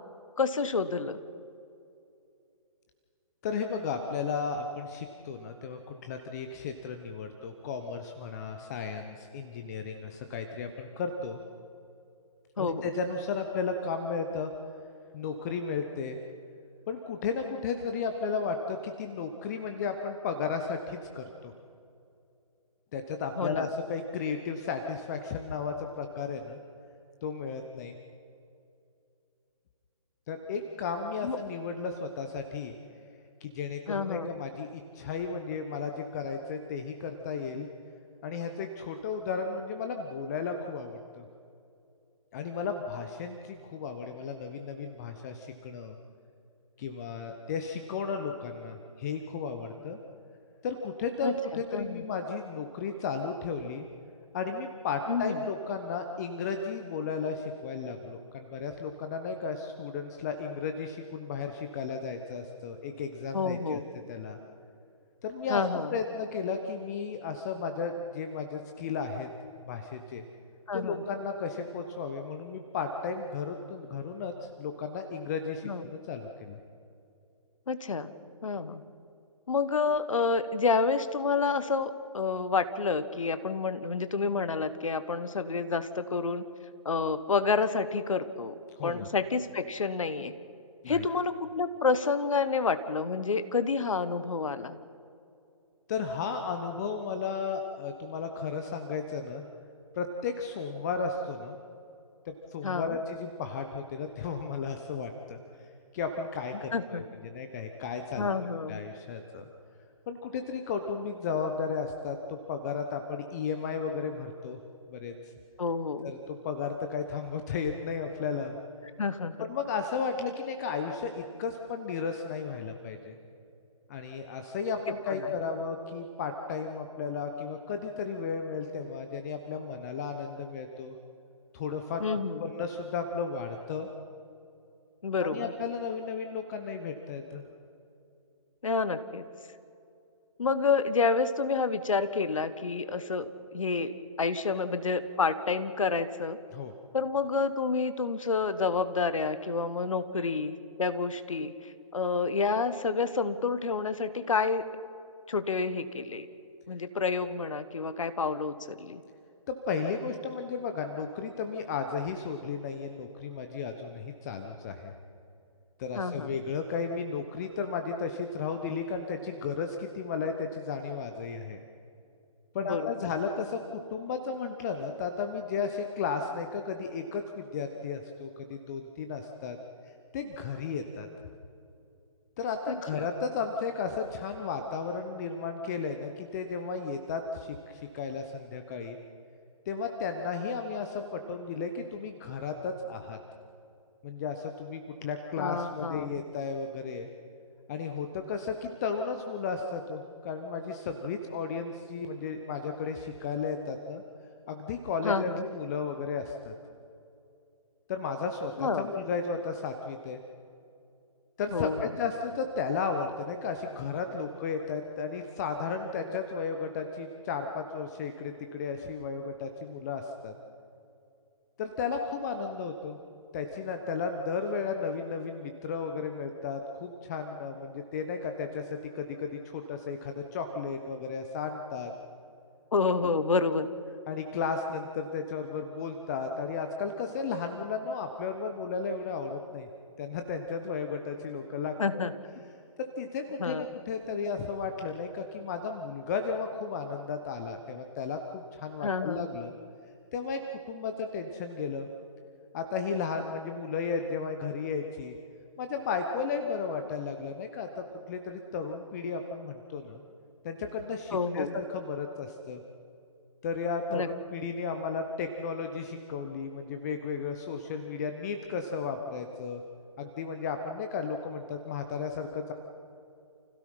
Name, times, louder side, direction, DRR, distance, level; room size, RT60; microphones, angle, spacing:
voice 1, 0.4-1.2 12.6-12.9 23.4-23.7 31.2-31.4 33.9-34.3 51.2-51.3 51.7-52.0 55.1-55.4 63.3-63.8 65.5-65.9 70.7-71.0 75.6-75.8 77.7-78.1 78.4-78.8 79.5-86.4 86.8-90.3 90.9-94.8 102.6-103.0 106.7-107.0 108.2-108.8 115.6-116.1 119.0-119.5 125.1-125.3 132.0-132.5 135.0-135.5 138.6-139.2 140.4-143.9 144.2-146.4 146.9-154.6 155.3-156.3 156.7-159.0 165.9-166.4 172.7-173.1 182.7-183.0 195.4-196.2 205.0-205.4 208.6-208.9 211.5-211.9 232.7-233.7 241.8-242.1 243.4-243.7 248.8-249.3 261.1-261.6 263.9-264.1, left 4 dB, 60° left, 12 dB, 1.3 m, -29 dB
voice 2, 3.4-11.4 12.6-14.5 15.1-16.2 16.9-21.5 22.9-26.6 27.2-27.9 30.3-32.7 33.4-37.7 38.2-41.2 42.3-46.0 46.8-50.0 50.6-53.9 54.3-63.8 64.1-64.4 65.2-65.6 65.9-69.3 69.7-70.2 70.7-76.6 88.8-89.1 90.8-91.1 95.9-99.4 99.9-101.6 102.2-109.5 110.1-114.6 114.9-115.1 116.0-118.5 119.4-123.2 123.9-131.0 131.5-132.0 132.4-133.9 135.2-137.4 146.5-146.7 159.5-164.9 165.8-171.6 172.5-179.6 180.1-181.1 182.4-189.0 189.7-193.2 194.0-197.1 197.7-204.0 204.5-206.5 207.9-210.2 211.4-220.3 221.6-223.0 223.3-231.9 234.1-239.7 240.0-241.7 242.8-249.5 250.1-251.9 252.5-255.1 255.6-260.0 260.4-262.6 263.4-269.6 270.0-272.5, left 5 dB, 30° left, 6 dB, 1.1 m, -34 dB
29.5 x 16.5 x 5.7 m, 2.6 s
figure-of-eight pair, 145°, 19 cm